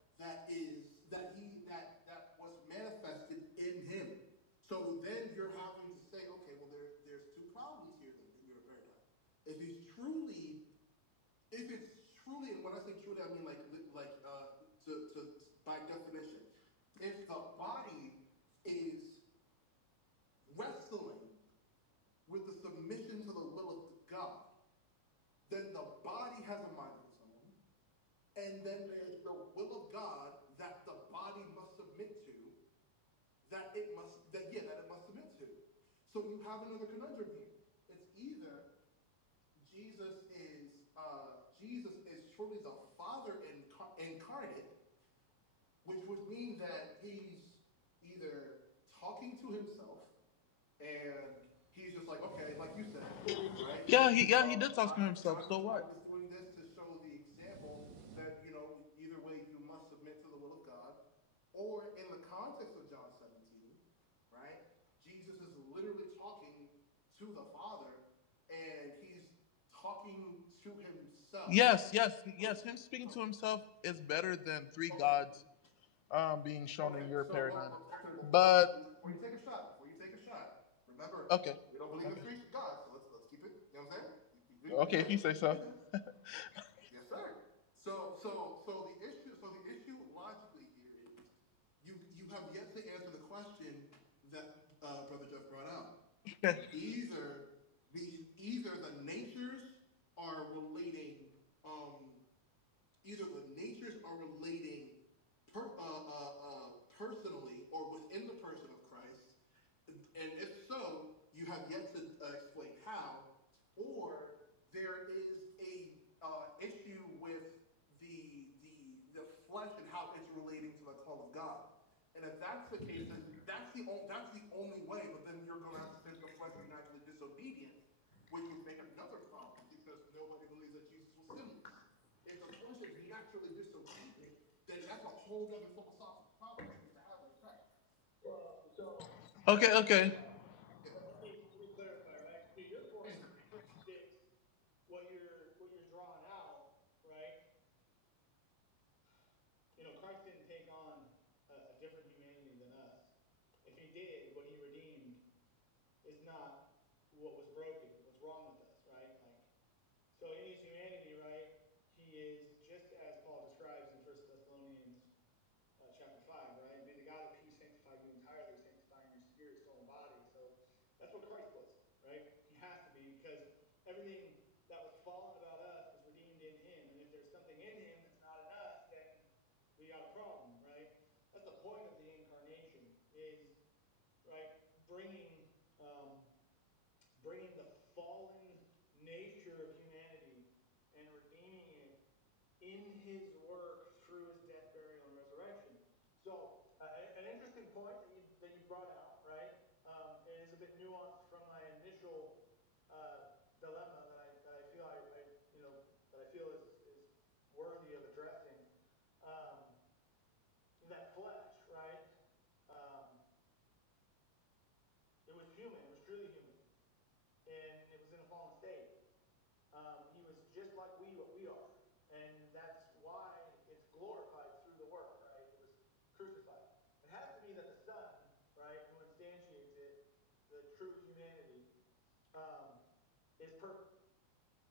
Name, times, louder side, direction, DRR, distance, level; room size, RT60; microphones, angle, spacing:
voice 1, 0.2-4.2 4.6-9.0 9.5-10.6 11.5-14.5 14.8-16.7 16.9-18.1 18.6-19.2 20.5-21.4 22.3-23.8 24.1-24.4 25.5-27.5 28.4-32.5 33.4-35.6 36.1-37.5 37.9-38.7 39.6-44.7 45.8-47.6 48.0-48.6 48.9-50.1 50.8-51.4 51.7-53.2 53.6-53.9 54.4-57.8 58.1-61.0 61.5-63.8 64.3-64.6 65.0-66.7 67.1-68.0 68.5-69.3 69.7-71.6 72.4-72.5 73.0-73.2 74.9-75.2 76.8-80.5 80.9-81.3 81.7-84.1 84.5-85.1 85.5-85.7 86.9-87.3 87.8-91.3 91.8-94.5 94.8-95.9 96.7-97.5 97.9-99.8 100.2-101.3 101.6-102.2 103.0-104.9 105.5-109.3 109.9-111.0 111.3-113.2 113.8-114.3 114.7-117.4 117.9-121.6 122.1-127.7 128.3-131.5 132.3-134.3 134.7-136.1 136.4-136.6 137.1-137.6 140.8-140.9 143.0-143.2 143.7-143.9, left 1 dB, 35° left, 2 dB, 2.2 m, -48 dB
sound 1, 51.2-58.7, right 4 dB, 45° right, 1.9 m, -59 dB
voice 2, 53.2-55.8 71.5-75.2 76.1-77.7 78.2-78.7 79.0-79.2 81.3-81.5 84.7-85.6 86.3-86.7 96.3-96.7 139.5-140.1 140.7-140.8 143.5-143.6, left 13 dB, 90° left, 14 dB, 2.2 m, -32 dB
voice 3, 122.8-123.4 125.7-126.7 128.1-128.3 129.3-129.5 131.3-132.8 133.9-134.3 134.8-134.9 136.6-136.7 137.5-137.6 138.2-139.1 140.1-143.2 143.9-144.2 144.9-146.6 147.0-147.3 149.0-149.3 149.8-151.1 151.5-153.1 153.6-155.1 156.0-156.5 157.1-159.4 160.1-161.5 161.9-165.1 165.8-171.7 172.0-173.5 173.9-174.3 174.7-179.2 179.8-180.9 181.3-183.5 184.2-184.5 184.8-185.5 185.8-186.3 187.2-188.6 188.9-190.4 190.9-191.9 192.6-195.7 196.2-196.5 196.8-199.5 199.8-202.3 202.9-203.3 203.6-205.8 206.1-207.0 207.5-208.6 209.2-209.7 210.8-212.2 212.7-213.2 215.3-216.5 217.5-218.9 219.7-221.8 222.1-225.7 226.1-226.6 227.0-229.9 230.5-231.6 232.3-232.8 233.4-233.7, left 1 dB, 15° left, 2 dB, 3.6 m, -55 dB
19.5 x 10.5 x 5.2 m, 0.83 s
omnidirectional pair, 3.4 m